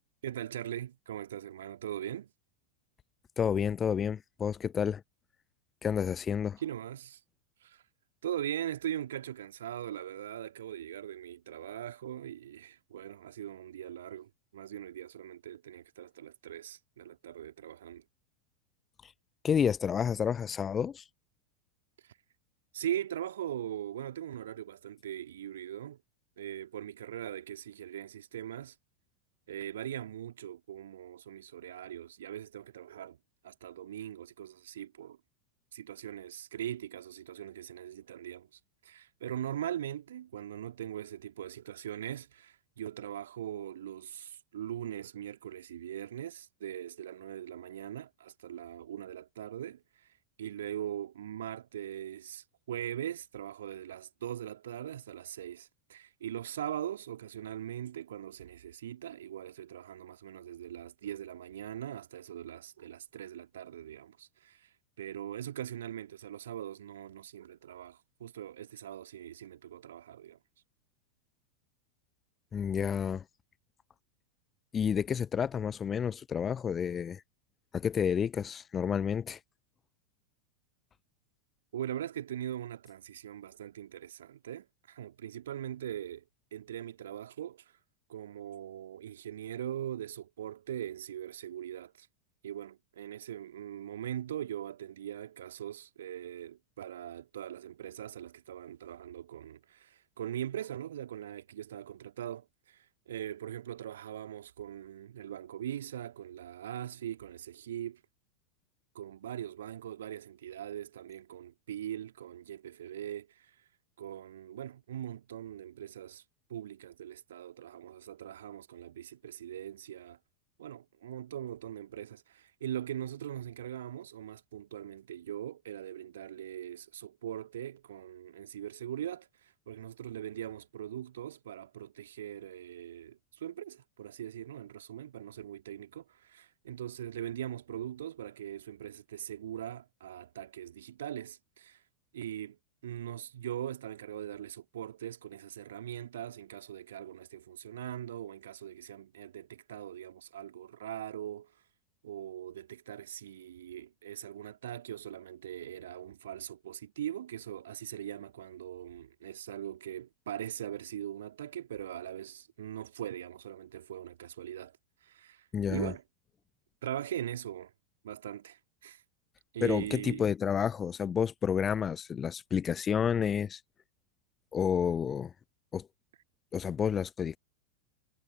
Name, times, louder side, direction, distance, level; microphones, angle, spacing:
voice 1, 0.2-2.3 6.6-7.2 7.6-7.8 8.2-18.0 22.0-22.1 22.7-26.0 26.4-28.7 29.5-33.2 33.4-35.2 35.7-50.1 50.4-64.7 65.0-70.4 81.7-86.2 86.5-87.6 88.1-92.1 92.4-108.0 108.9-113.6 114.0-116.2 116.5-120.2 120.6-141.8 142.1-142.6 142.8-151.5 152.0-164.8 165.0-166.0 166.8-167.7 168.0-169.0 169.5-170.2, right 11 dB, 60° right, 2.5 m, -41 dB
voice 2, 3.4-5.0 5.8-6.6 19.0-19.1 19.4-21.0 72.5-73.2 74.7-77.2 77.7-79.4 165.5-165.9 169.6-173.6 174.5-175.3 175.7-175.9 176.5-177.4, left 7 dB, 20° left, 0.3 m, -30 dB
figure-of-eight pair, 90°, 0 cm